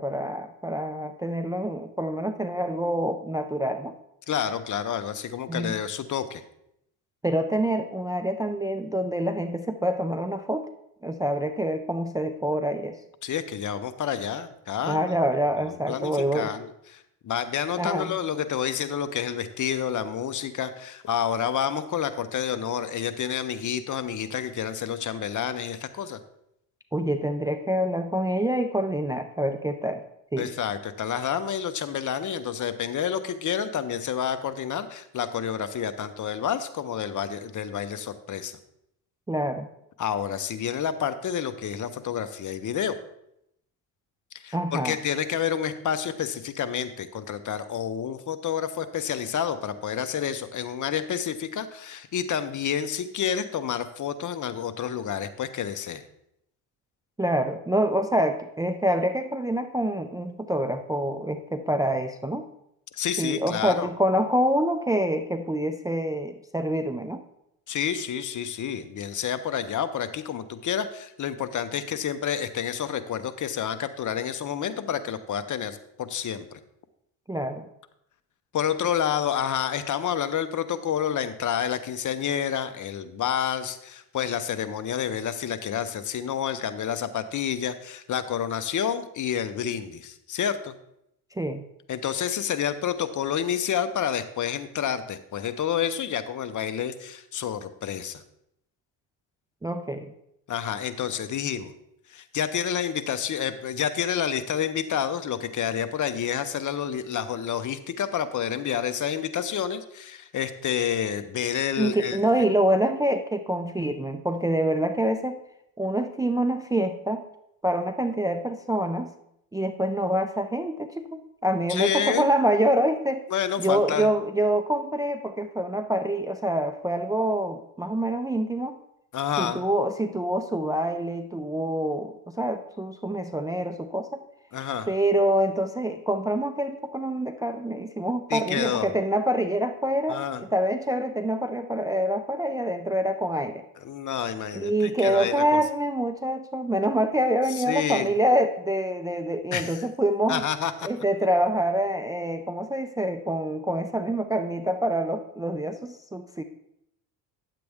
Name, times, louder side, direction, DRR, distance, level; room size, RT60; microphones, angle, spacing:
voice 1, 0.0-3.9 5.5-5.7 7.2-10.7 11.0-13.0 14.8-16.5 17.8-18.1 26.9-30.0 30.3-30.5 39.3-39.7 44.5-45.0 57.2-62.4 63.2-67.2 77.3-77.6 91.3-91.6 99.6-100.1 111.8-115.4 115.8-117.2 117.6-119.1 119.5-123.2 123.6-128.8 129.4-134.2 134.9-143.6 144.5-150.4 150.8-156.4, right 1 dB, 10° right, 6 dB, 0.4 m, -26 dB
voice 2, 4.3-6.4 13.2-15.0 15.9-26.2 30.4-38.5 40.0-43.0 44.4-56.0 63.0-63.9 67.7-76.5 78.5-90.7 91.9-98.2 100.5-101.7 102.1-112.2 121.7-122.3 123.3-124.1 129.1-129.6 134.5-134.9 138.3-138.9 140.1-140.4 143.8-145.6 147.5-148.1 149.5-149.8 150.3-150.9, left 9 dB, 45° left, 11 dB, 0.8 m, -29 dB
9.8 x 7.6 x 3.5 m, 0.78 s
cardioid pair, 95°, 44 cm